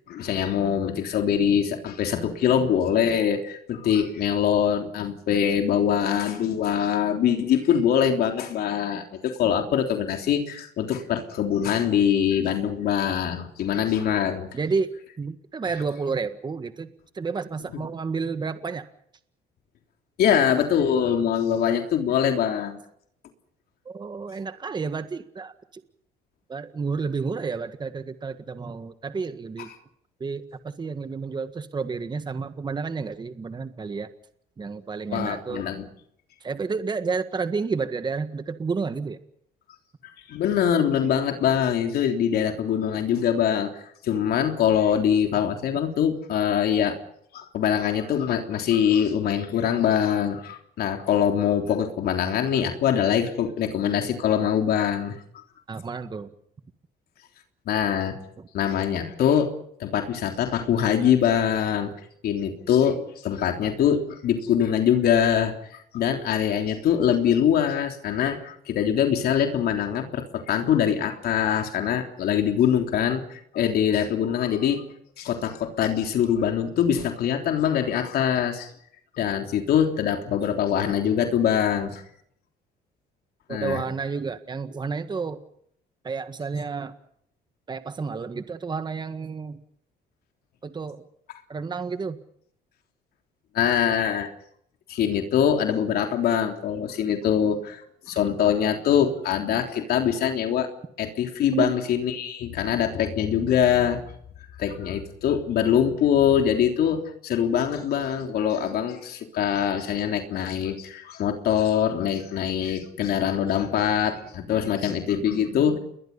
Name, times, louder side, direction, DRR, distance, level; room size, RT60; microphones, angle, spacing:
voice 1, 0.1-14.5 20.2-22.8 35.1-35.8 40.3-43.7 44.0-47.0 47.3-55.2 57.7-58.2 58.5-59.5 59.8-61.9 62.2-65.5 65.9-74.8 75.2-78.7 79.2-82.0 83.5-83.8 93.5-94.3 94.9-97.8 98.1-100.7 101.0-104.0 104.6-115.8, left 9 dB, 65° left, 4 dB, 3.5 m, -23 dB
voice 2, 14.5-14.9 15.2-18.9 23.8-25.8 26.5-29.7 30.2-34.1 34.6-35.7 36.4-39.2 55.7-56.3 58.4-58.5 83.5-85.4 86.0-87.0 87.7-89.6 90.6-91.0 91.5-92.2 101.5-101.7, right 4 dB, 25° right, 10 dB, 1.7 m, -30 dB
29.5 x 22.0 x 5.6 m, 0.70 s
cardioid pair, 110°, 17 cm